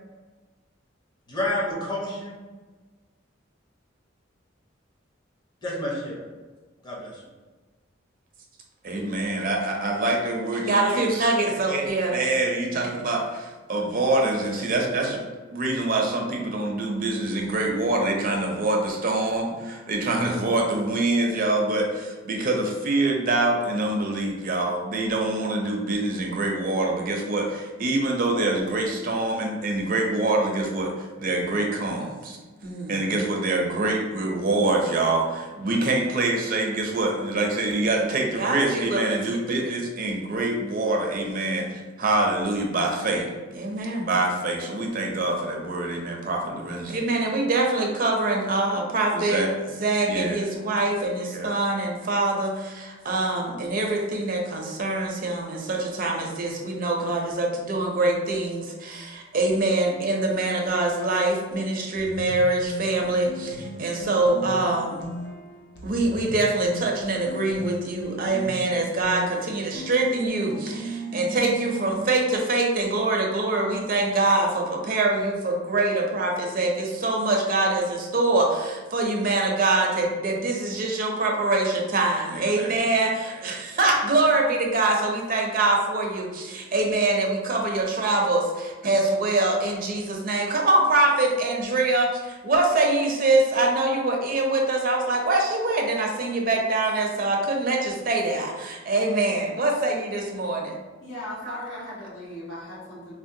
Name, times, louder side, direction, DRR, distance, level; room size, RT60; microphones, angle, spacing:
voice 1, 1.3-2.4 5.6-6.2 6.8-7.2, left 1 dB, 25° left, -4 dB, 0.7 m, -29 dB
voice 2, 8.8-15.2 15.5-30.9 31.2-65.1 65.8-100.7 101.4-101.6, right 2 dB, 45° right, 1 dB, 0.5 m, -24 dB
sound 1, 62.0-72.1, right 1 dB, 60° left, 0.6 m, -37 dB
voice 3, 101.0-103.1, left 1 dB, 85° left, -8 dB, 1.5 m, -37 dB
4.3 x 2.1 x 2.6 m, 1.3 s
head